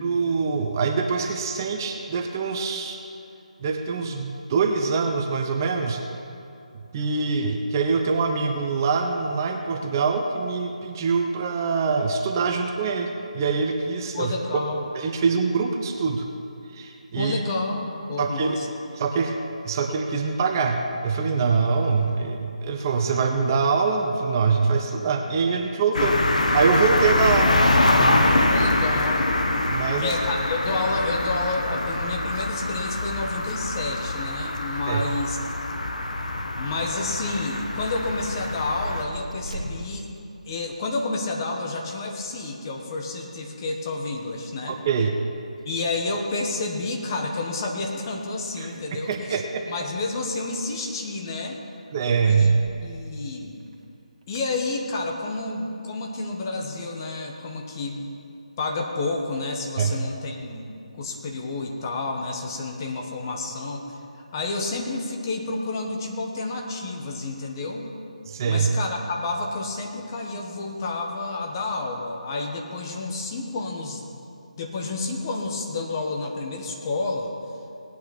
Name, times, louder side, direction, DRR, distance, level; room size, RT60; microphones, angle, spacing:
voice 1, 0.0-3.0 3.6-6.0 6.9-14.6 14.9-16.3 16.7-17.4 18.2-18.6 19.0-19.4 19.6-20.8 21.0-26.2 26.5-27.6 28.0-28.1 29.7-30.1 34.9-35.0 44.7-45.1 48.6-48.7 49.1-49.6 51.9-52.6 59.8-59.9 68.3-68.7, right 5 dB, 30° right, 4 dB, 0.8 m, -24 dB
voice 2, 14.1-14.8 17.1-18.7 28.5-29.4 30.0-35.4 36.6-40.1 40.4-44.8 45.6-49.4 49.7-51.6 52.3-53.6 54.3-58.1 58.6-63.8 64.1-67.9 68.4-74.2 74.6-77.3, left 3 dB, 30° left, 1 dB, 1.5 m, -30 dB
sound 1, 25.9-39.0, left 2 dB, 65° left, 1.2 m, -24 dB
sound 2, 38.4-39.8 40.1-40.9 42.3-42.4 42.7-43.1 43.5-45.0 45.6-49.6 50.9-51.4 52.1-53.1 53.3-54.5, right 2 dB, 55° right, 1.9 m, -43 dB
18.0 x 9.4 x 4.5 m, 2.6 s
figure-of-eight pair, 150°, 4 cm